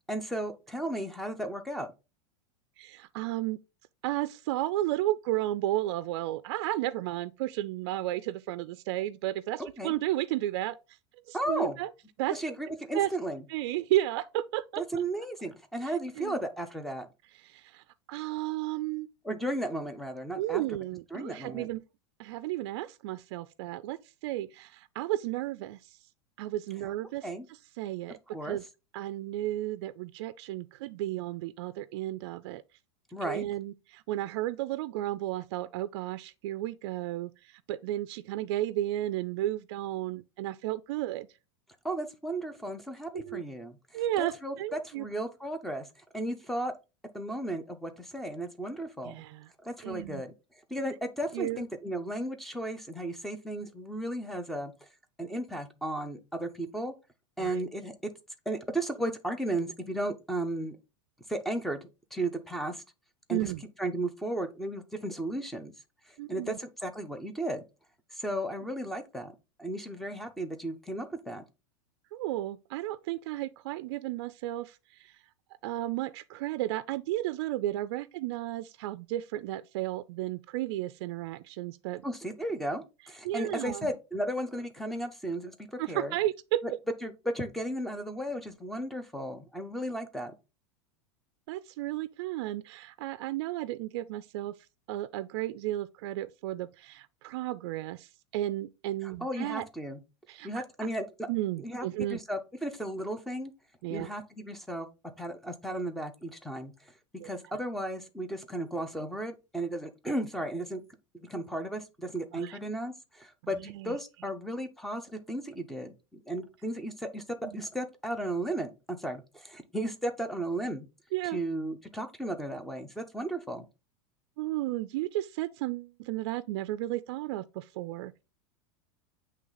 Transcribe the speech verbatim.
And so tell me, how did that work out? Um, I saw a little grumble of, "Well, I I never mind pushing my way to the front of the stage, but if that's what you wanna Okay. do, we can do that." So Oh, that so that's she agreed with you that's instantly. me, yeah. That's amazing. And how did you feel about after that? Um, Or during that moment rather, not after, but just hmm, during oh, I that hadn't moment? even I haven't even asked myself that. Let's see. I was nervous. I was Yeah, nervous okay, to say of it because course. I knew that rejection could be on the other end of it. Right. And when I heard the little grumble, I thought, "Oh gosh, here we go." But then she kinda gave in and moved on, and I felt good. Oh, that's wonderful. I'm so happy for Mm, you. yeah, That's real thank that's you. real progress. And you thought at the moment of what to say, and that's wonderful. Yeah, That's really yeah, good. Because I, I thank definitely you. think that, you know, language choice and how you say things really has a an impact on other people. And Right. it it's and it just avoids arguments if you don't um stay anchored to the past and just Mm, keep trying to move forward, maybe with different solutions. And that mm. that's exactly what you did. So I really like that. And you should be very happy that you came up with that. Cool. I don't think I had quite given myself, uh, much credit. I I did a little bit. I recognized how different that felt than previous interactions, but Oh, see, there you go. And as I yeah, said, another one's gonna be coming up soon, so just be prepared. right? But but you're but you're getting them out of the way, which is wonderful. I really like that. That's really kind. I I know I didn't give myself a a great deal of credit for the progress, and and Oh, you that have to. You have to I mean, it's not mm, you have to give mhm, yourself even if it's a little thing, you yeah, have to give yourself a pat a pat on the back each time, because otherwise we just kind of gloss over it and it doesn't sorry, it doesn't become part of us, it doesn't get anchored in us. But yeah, those are really positive things that you did and things that you set you stepped you stepped out on a limit. I'm sorry. You stepped out on a limb yeah. to to talk to your mother that way. So that's wonderful. Ooh, you just said something that I'd never really thought of before.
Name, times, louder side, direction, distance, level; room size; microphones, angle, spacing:
voice 1, 0.1-1.9 9.8-9.9 11.3-11.8 12.3-13.4 14.8-17.1 19.2-20.6 21.1-21.7 27.2-27.4 28.3-28.6 33.1-33.4 41.8-45.9 46.1-46.7 47.1-49.1 49.6-50.3 50.7-54.9 55.2-56.9 57.4-58.1 58.5-60.8 61.3-62.8 63.3-63.5 63.8-65.7 66.1-67.6 68.1-69.3 69.6-71.4 82.0-86.2 87.0-90.3 99.0-100.0 100.4-101.1 101.6-103.5 103.9-104.9 105.2-106.7 107.2-110.8 111.1-117.2 117.5-120.9 121.3-123.6, right 1 dB, ahead, 0.6 m, -35 dB
voice 2, 2.8-3.6 4.0-10.8 11.3-11.9 12.2-12.4 12.9-13.1 13.5-14.8 16.2-16.4 17.4-19.1 20.4-21.8 22.2-26.0 26.4-27.3 27.8-28.6 28.9-32.6 33.2-41.3 43.1-43.4 43.9-45.0 49.0-49.5 49.8-50.2 51.3-51.6 57.4-57.6 63.3-63.6 66.2-66.6 72.1-75.2 75.6-82.0 83.2-83.9 85.8-86.8 91.5-94.6 94.9-99.7 100.3-100.6 101.3-102.2 103.8-104.1 107.2-107.3 112.3-112.6 113.6-113.9 117.5-117.6 121.1-121.4 124.4-128.2, right 15 dB, 60° right, 0.4 m, -33 dB
7.7 x 3.2 x 3.9 m
supercardioid pair, 155°, 15 cm